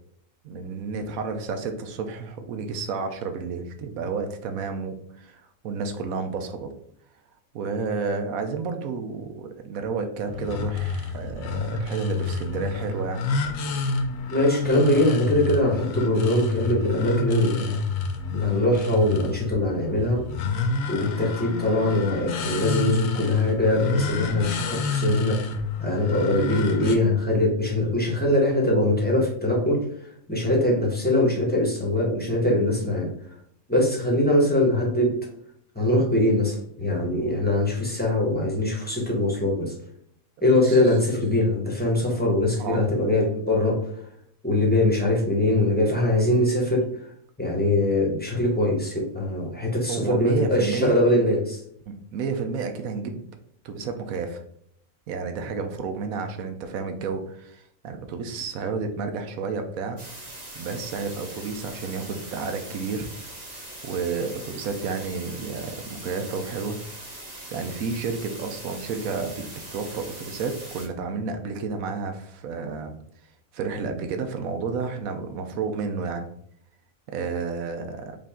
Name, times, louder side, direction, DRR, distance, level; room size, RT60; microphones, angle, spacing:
voice 1, 0.4-6.7 7.5-13.2 40.6-40.9 42.6-42.9 49.9-51.0 51.9-53.2 53.6-54.4 55.1-60.0 60.6-63.1 63.8-67.2 67.5-69.5 69.7-72.9 73.5-76.3 77.1-78.2, right 5 dB, 90° right, 6 dB, 1.1 m, -31 dB
sound 1, 10.3-27.0, left 3 dB, 75° left, 1.0 m, -28 dB
voice 2, 14.3-17.8 18.3-20.2 20.9-25.4 25.8-29.8 30.3-33.1 33.7-35.2 35.7-39.7 40.4-43.8 44.4-46.8 47.4-51.6, left 1 dB, 10° left, -2 dB, 1.0 m, -22 dB
sound 2, 60.0-70.9, right 1 dB, 30° right, 1.2 m, -41 dB
5.2 x 2.6 x 3.5 m, 0.67 s
omnidirectional pair, 1.4 m